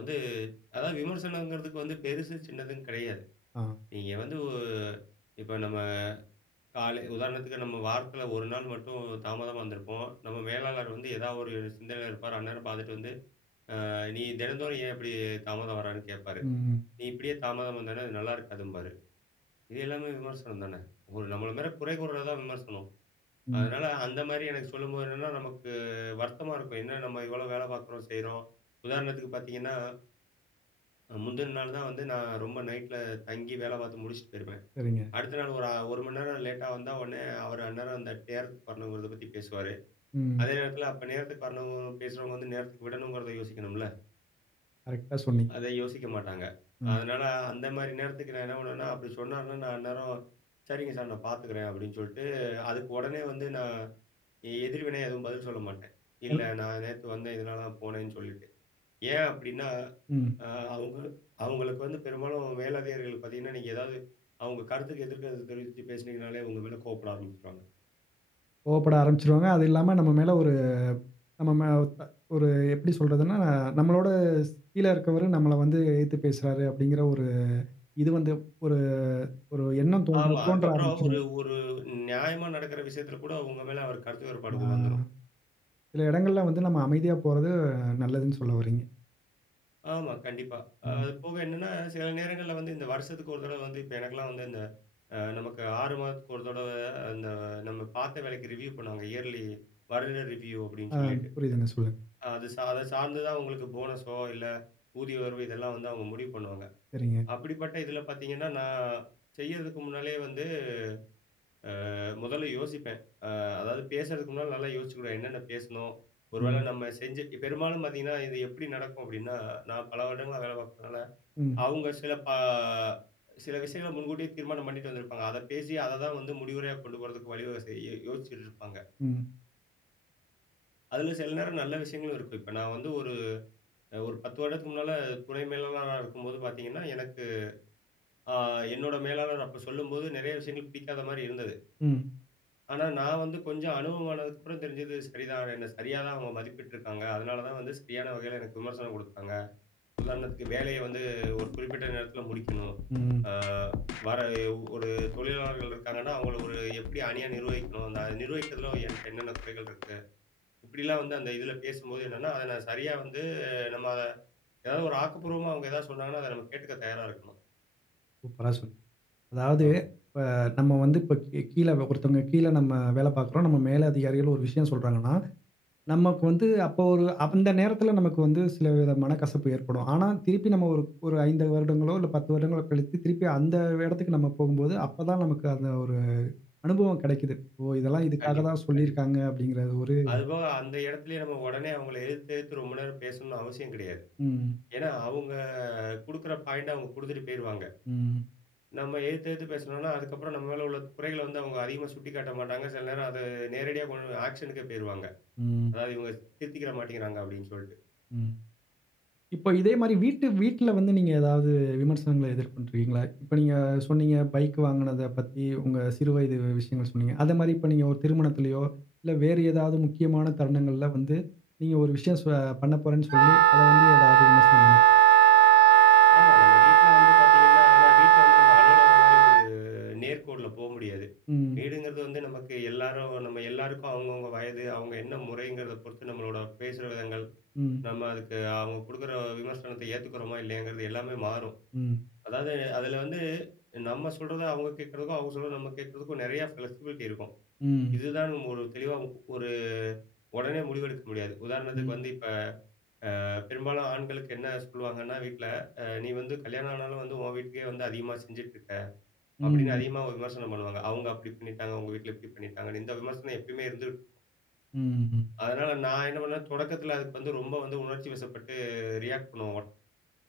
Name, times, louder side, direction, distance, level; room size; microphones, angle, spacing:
voice 1, 0.0-3.2 3.9-5.0 5.4-6.2 6.7-13.2 13.7-16.4 17.0-18.9 19.7-22.8 23.5-28.4 28.8-29.9 31.1-34.6 35.1-39.8 40.4-43.9 45.5-46.5 46.8-50.2 50.7-53.9 54.4-55.8 56.2-58.3 59.0-59.9 60.4-61.1 61.4-64.0 64.4-67.6 80.1-85.0 89.8-94.7 95.1-99.6 99.9-101.2 102.2-104.6 104.9-106.7 107.3-109.0 109.4-111.0 111.6-115.9 116.3-121.1 121.6-123.0 123.4-128.8 130.9-133.4 133.9-137.5 138.3-141.6 142.7-149.5 150.0-152.7 153.2-153.7 154.0-160.0 160.7-164.2 164.6-167.3 169.6-169.8 188.2-188.4 188.7-188.9 190.1-194.0 194.7-197.7 198.7-205.1 205.7-207.6 226.1-231.1 231.6-237.3 237.8-241.5 242.2-243.5 243.7-247.3 247.9-250.0 250.3-252.5 253.0-258.9 259.4-263.9 265.4-269.6, left 4 dB, 45° left, 2.1 m, -35 dB
voice 2, 16.4-16.8 23.5-23.7 34.8-35.1 40.1-40.5 44.9-45.5 46.8-47.0 56.3-56.4 60.1-60.3 68.7-71.0 71.4-74.5 74.7-77.6 78.0-81.2 84.5-85.1 85.9-88.8 90.8-91.1 100.9-101.9 106.9-107.3 116.4-116.6 121.4-121.6 129.0-129.2 141.8-142.1 152.9-153.2 168.2-168.7 169.3-169.8 170.1-175.3 175.9-186.3 186.6-190.2 194.2-194.6 197.9-198.2 205.4-205.7 208.1-208.3 209.3-218.7 219.0-221.2 221.6-224.8 231.3-231.6 237.6-237.8 241.7-242.0 247.6-248.0 251.7-251.9 259.4-259.8 264.7-265.3, equal, 5° left, 0.8 m, -26 dB
swampfunk mgreel, 150.0-159.9, left 9 dB, 85° left, 0.6 m, -37 dB
Wind instrument woodwind instrument, 223.1-229.5, right 13 dB, 60° right, 0.5 m, -16 dB
5.0 x 4.8 x 6.1 m
cardioid pair, 90°, 20 cm